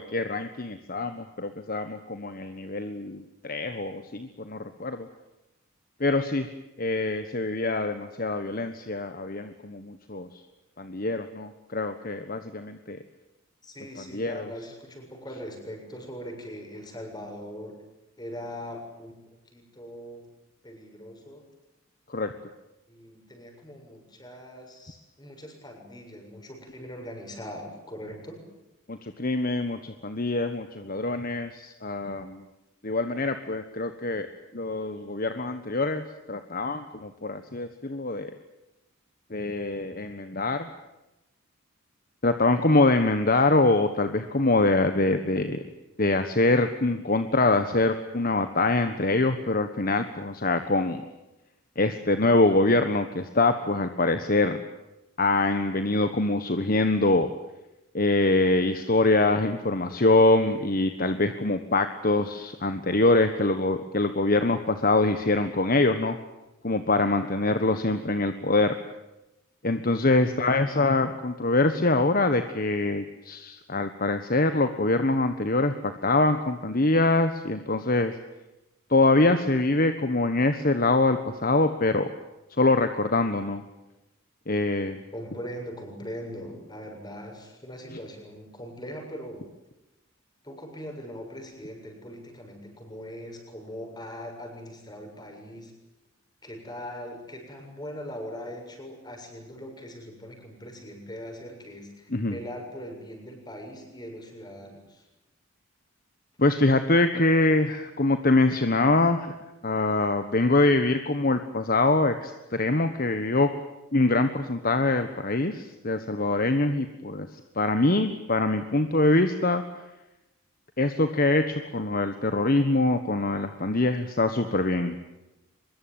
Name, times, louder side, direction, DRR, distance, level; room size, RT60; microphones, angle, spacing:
voice 1, 0.0-5.1 6.0-6.5 6.8-10.3 10.8-13.0 14.1-14.5 22.1-22.3 28.9-32.4 32.8-34.3 34.5-36.0 36.3-38.3 39.3-40.7 42.2-45.6 46.0-51.0 51.8-54.6 55.2-57.3 57.9-66.2 66.6-68.8 69.6-78.1 78.9-82.1 82.6-83.6 84.5-85.0 102.1-102.4 106.4-109.3 109.6-113.5 113.9-117.3 117.5-119.6 120.8-125.0, left 2 dB, 45° left, 9 dB, 1.4 m, -24 dB
voice 2, 13.6-17.7 18.2-19.2 19.5-20.3 20.6-21.4 22.9-28.4 70.3-70.7 85.1-89.5 90.4-95.7 96.4-105.1, equal, 20° left, 3 dB, 7.2 m, -41 dB
24.5 x 22.5 x 9.4 m, 0.95 s
head